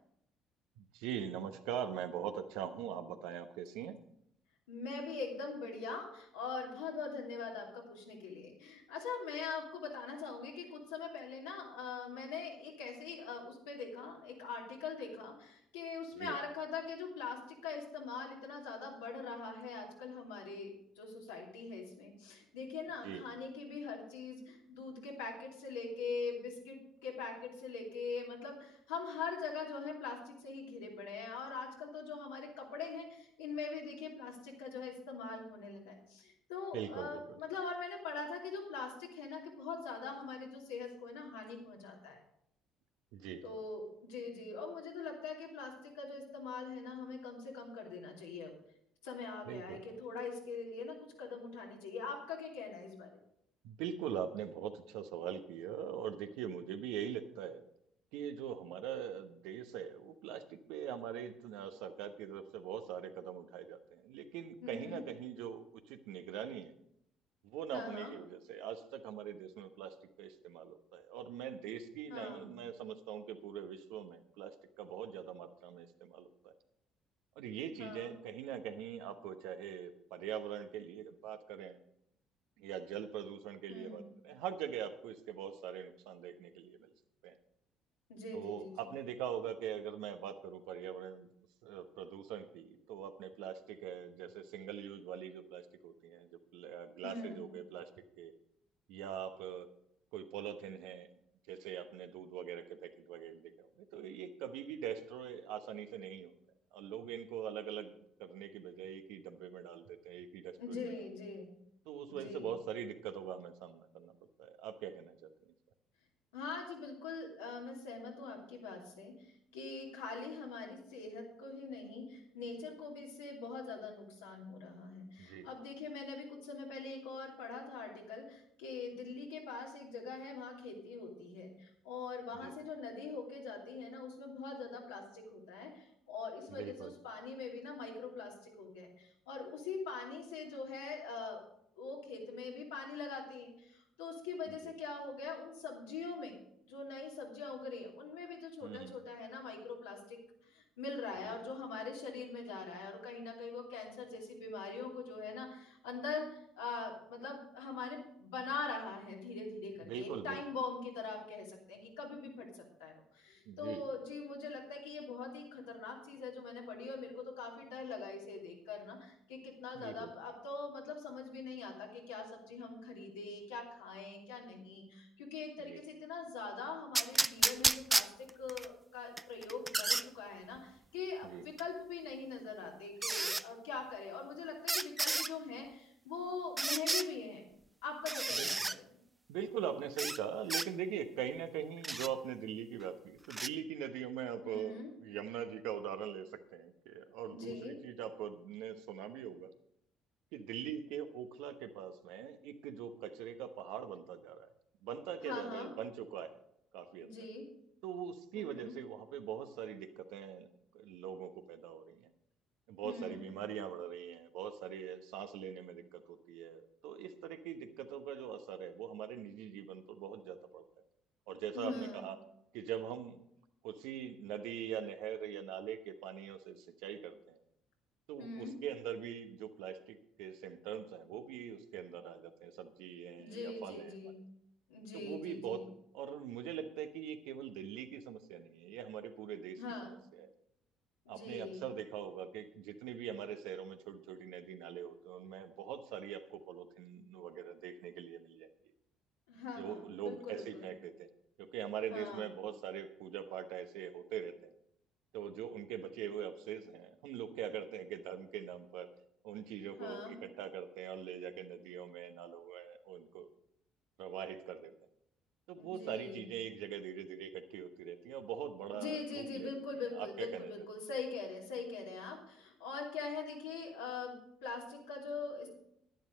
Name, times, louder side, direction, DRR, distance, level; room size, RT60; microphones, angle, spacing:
voice 1, 0.8-4.0 16.2-16.4 23.0-23.2 36.7-37.4 43.1-43.4 49.5-49.8 53.6-57.6 58.1-66.7 67.4-76.5 77.4-81.8 82.6-86.9 87.2-87.4 88.3-91.3 91.6-97.9 98.2-98.3 98.9-99.7 100.1-101.1 101.5-103.7 103.9-106.4 106.7-107.9 108.2-110.9 111.8-115.3 125.2-125.5 132.4-132.5 136.6-136.9 144.5-144.6 148.6-149.0 151.2-151.4 159.9-160.4 163.5-163.8 169.7-170.1 175.6-175.8 181.2-181.5 188.4-188.5 189.3-199.5 200.3-204.5 204.8-206.4 206.7-207.1 207.8-210.5 210.7-212.1 212.7-220.6 221.3-222.2 222.5-223.2 223.6-227.4 228.1-233.9 234.9-235.6 235.9-240.3 241.1-248.5 249.6-251.1 251.4-254.5 255.1-258.9 259.2-263.3 264.0-264.7 265.5-269.5 269.9-270.5, right 9 dB, 75° right, 9 dB, 1.0 m, -43 dB
voice 2, 4.7-42.2 43.4-48.5 49.0-53.2 64.6-65.0 67.7-68.1 72.1-72.5 77.8-78.1 83.7-84.0 88.1-88.7 97.0-97.4 110.6-111.6 112.1-112.5 116.3-119.1 119.5-141.4 141.8-146.4 146.6-187.4 187.8-188.8 194.4-194.9 197.3-197.8 205.2-205.7 207.0-207.4 208.4-208.7 212.8-213.3 221.5-222.1 228.2-228.5 233.2-234.2 234.7-235.6 239.6-239.9 241.0-241.7 249.3-250.7 251.9-252.3 259.8-260.1 265.6-266.2 268.7-275.5, left 4 dB, 80° left, -1 dB, 2.7 m, -43 dB
sound 1, 176.9-178.7 179.2-180.1 181.6-181.7 183.0-183.4 184.7-185.3 186.6-187.1 188.0-188.8 190.0-190.2 190.5-190.7 191.8-192.1 193.3-193.5, right 2 dB, 20° right, 0.4 m, -32 dB
11.0 x 10.5 x 5.2 m, 0.73 s
hypercardioid pair, 55°, 0 cm